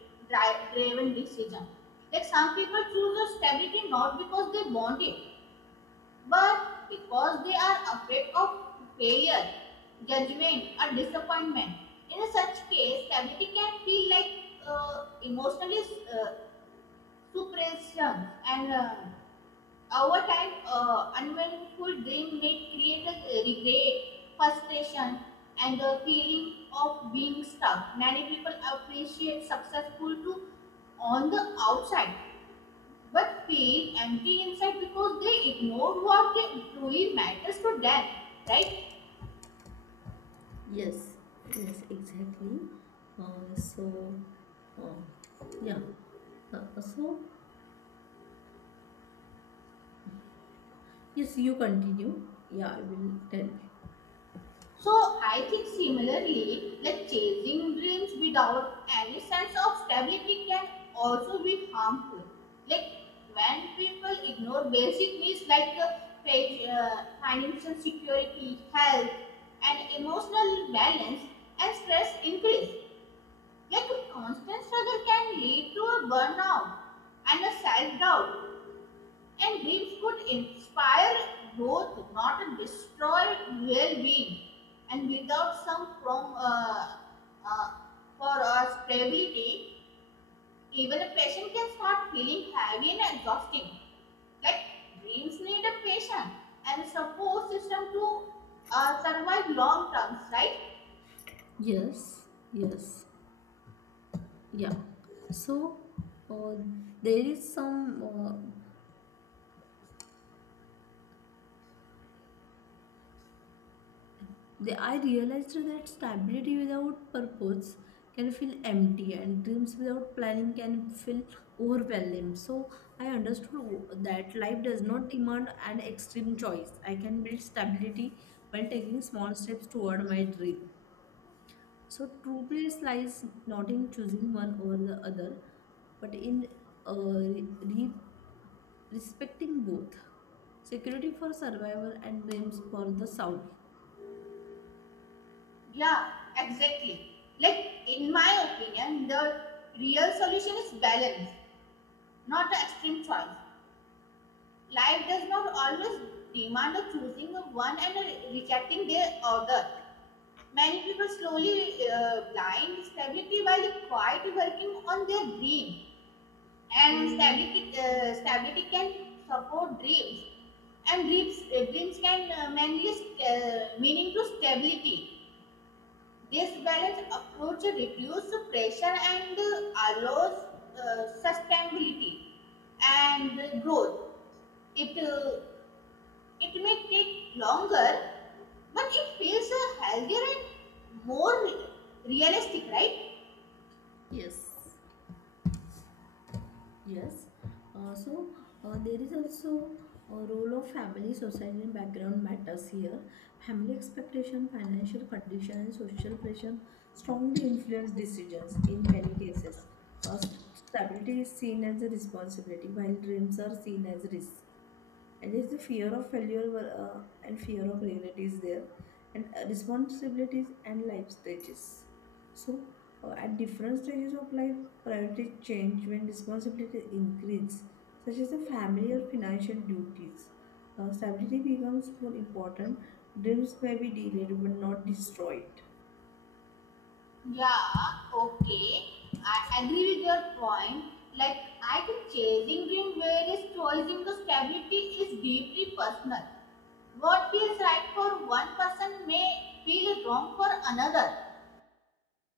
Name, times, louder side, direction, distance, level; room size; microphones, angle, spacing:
voice 1, 0.3-1.7 2.1-5.1 6.3-6.6 7.1-8.6 9.0-9.5 10.1-11.7 12.1-14.3 14.7-16.3 17.3-19.0 19.9-24.0 24.4-25.2 25.6-30.4 31.0-32.1 33.1-38.1 38.5-38.7 45.5-45.7 54.8-60.7 60.9-62.2 62.7-62.8 63.4-65.9 66.3-67.8 68.0-69.1 69.6-71.2 71.6-72.7 73.7-76.7 77.3-78.6 79.4-80.5 80.8-81.3 81.6-81.9 82.2-82.7 83.0-84.4 84.9-86.9 87.4-87.7 88.2-89.6 90.7-93.7 94.4-94.6 95.0-96.3 96.6-98.2 98.7-100.6 144.1-144.2 145.8-146.1 146.4-147.0 147.4-149.4 149.8-151.3 152.3-153.3 154.7-156.0 156.3-159.7 160.5-165.7 166.7-168.9 169.3-170.2 170.9-175.0 176.3-180.4 180.8-182.1 182.8-183.9 184.8-185.4 186.4-188.1 188.7-190.4 191.0-191.5 192.0-192.9 208.5-209.0 237.2-238.8 239.2-240.8 241.1-241.3 241.6-246.2 247.0-249.4 249.7-251.1, left 4 dB, 10° left, 1.1 m, -29 dB
voice 2, 40.7-42.8 43.2-44.4 44.8-45.1 45.6-46.0 46.5-47.4 50.1-50.2 50.9-53.7 101.1-102.2 102.5-103.0 104.5-105.0 105.3-106.0 106.3-108.8 114.2-114.3 114.6-130.7 131.9-135.5 136.0-136.6 136.8-138.1 138.9-140.1 140.7-143.6 160.4-160.5 194.1-194.5 196.8-197.3 197.7-206.8 207.0-209.6 210.0-210.4 210.7-214.4 215.2-218.7 219.1-221.7 222.4-222.8 223.0-227.7 228.1-230.2 230.8-235.5, left 10 dB, 90° left, 0.7 m, -35 dB
sound 1, 166.9-170.8 171.3-171.6, right 10 dB, 50° right, 2.5 m, -45 dB
28.5 x 15.0 x 7.0 m
hypercardioid pair, 125°, 40 cm